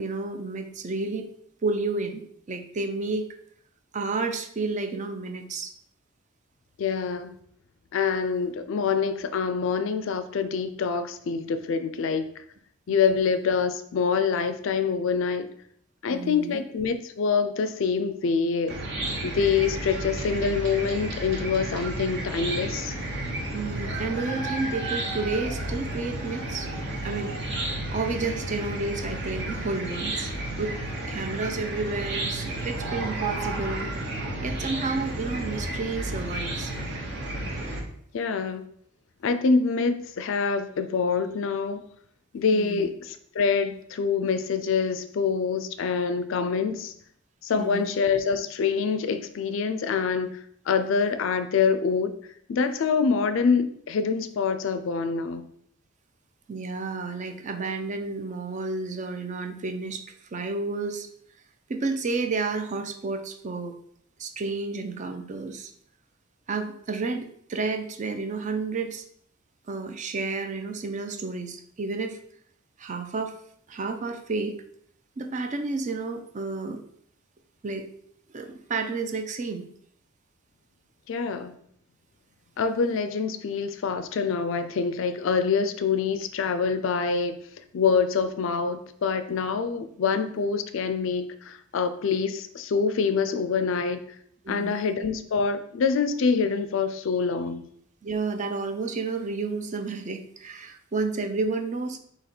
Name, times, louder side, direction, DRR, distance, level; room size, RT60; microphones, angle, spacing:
voice 1, 0.0-1.3 1.6-3.3 3.9-5.7 12.9-13.0 16.1-16.6 23.5-26.7 27.0-27.5 27.9-30.3 30.6-30.8 31.1-33.9 34.4-36.7 42.5-42.9 47.5-47.9 56.5-60.0 60.3-61.1 61.7-63.8 64.2-65.7 66.5-69.0 69.7-72.2 72.8-73.4 73.7-74.5 75.2-76.8 77.6-77.8 78.3-79.6 94.4-94.8 98.0-102.0, right 3 dB, 35° right, 6 dB, 0.4 m, -31 dB
voice 2, 6.8-7.3 7.9-12.3 12.9-15.5 16.0-18.8 19.2-22.9 38.1-38.6 39.2-41.9 42.3-46.9 47.4-50.3 50.7-52.1 52.5-55.4 81.1-81.6 82.6-87.4 87.7-94.0 94.5-97.6, left 5 dB, 65° left, 11 dB, 0.4 m, -25 dB
Chicken rooster / Cricket, 18.7-37.8, right 1 dB, 55° right, 0.9 m, -32 dB
4.0 x 2.9 x 4.3 m, 0.66 s
head